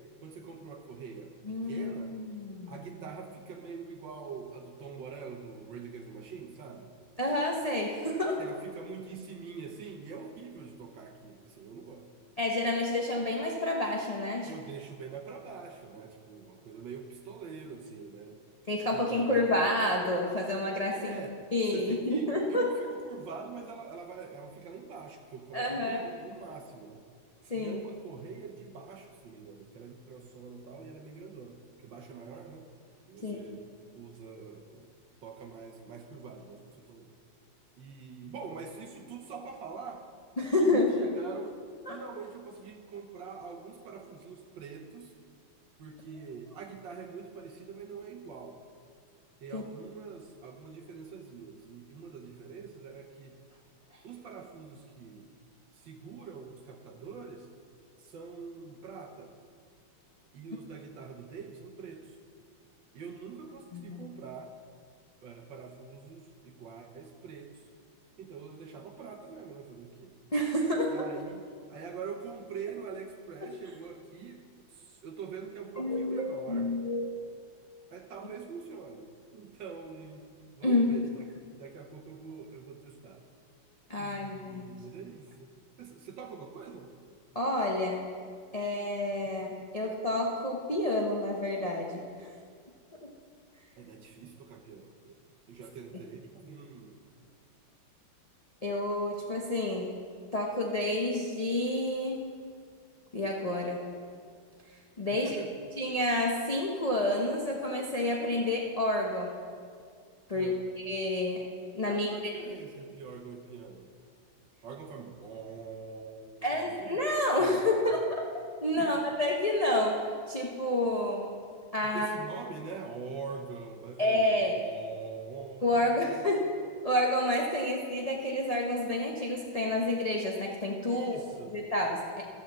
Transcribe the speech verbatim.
Quando você compra uma correia pequena, hum. a guitarra fica meio igual a do Tom Morello do Rage Against the Machine, sabe? Aham, uhum, sei. Ela fica muito em ciminha assim, e é horrível de tocar aqui, assim, eu não gosto. É, geralmente deixa bem mais pra baixo, né? Eu deixo bem mais pra baixo, né? Tipo, uma coisa meio pistoleiro, assim, né? Tem que ficar um pouquinho curvado, fazer uma gracinha. É, e... fica curvado, mas ela, ela, vai, ela fica lá embaixo, porque eu coloco uhum. no máximo, né? Sim. E é uma correia de baixo, assim, né? Porque ela é microsona e tal, e ela é bem grandona. Porque baixo é maior, né? Sim. Você usa, toca mais, mais curvado, né? Você falou. E, bom, mas isso tudo só pra falar, chegaram... Finalmente eu consegui comprar alguns parafusinhos pretos, porque a guitarra é muito parecida, mas não é igual. Tem algumas, algumas diferençazinhas. E uma das diferenças é que os parafusos que seguram os captadores são prata e os da guitarra do Dave são pretos. Eu nunca consegui comprar uh, parafusos iguais pretos, então eu deixava prata mesmo, né? Fazer o quê? Aí agora eu comprei no AliExpress, chegou aqui, eu tô vendo que é um pouquinho menor, mas talvez funcione. Então, vamos ver, daqui, daqui a pouco eu vou, eu vou testar. Ai, Você, você toca alguma coisa? Olha, é, eu toco piano, na verdade. É difícil tocar piano. Eu já tentei. Hum. Eu, tipo assim... Toco desde... E agora? Desde que tinha cinco anos eu comecei a aprender órgão. Porque na minha... Entre órgão e piano. Órgão faz bom. É, não! Não, até que não. Tipo... A... Esse nome, né? Órgão. É... O órgão... O órgão mais conhecido é aqueles órgãos bem antigos que tem nas igrejas, né? Que tem tubos e tal.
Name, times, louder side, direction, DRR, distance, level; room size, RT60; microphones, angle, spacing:
voice 1, 0.2-2.2 2.7-7.0 8.4-12.1 14.5-18.4 18.9-19.5 20.9-27.0 27.5-32.7 33.1-34.9 35.2-37.1 37.8-40.1 40.5-41.6 41.9-45.1 45.8-48.6 49.4-53.4 54.0-55.3 55.7-57.5 58.0-59.3 60.3-62.2 62.9-64.5 65.2-67.6 68.2-70.2 70.9-76.8 77.9-80.3 80.5-83.2 83.9-85.5 85.8-86.9 93.8-95.1 95.5-97.0 105.1-105.6 110.3-110.6 111.8-113.9 114.6-117.1 117.4-117.8 118.8-119.1 121.8-126.3 130.9-131.5, right 5 dB, 65° right, 2 dB, 1.5 m, -44 dB
voice 2, 1.4-2.7 7.2-8.4 12.4-14.5 18.7-21.2 21.5-22.6 25.5-26.0 27.5-27.8 33.2-33.4 40.4-41.1 41.9-42.0 49.5-49.6 63.7-64.0 70.3-71.1 75.8-77.2 80.6-80.8 83.9-84.7 87.3-88.0 88.5-92.3 93.0-93.1 98.6-99.9 100.3-102.2 103.1-103.8 105.0-105.4 105.8-109.4 110.3-110.5 110.8-111.4 111.7-112.1 116.4-118.2 118.6-121.3 121.7-122.1 124.0-124.6 125.6-126.4 126.8-131.2 131.5-132.2, left 1 dB, 75° left, -2 dB, 0.3 m, -29 dB
13.5 x 5.1 x 7.3 m, 2.1 s
omnidirectional pair, 2.3 m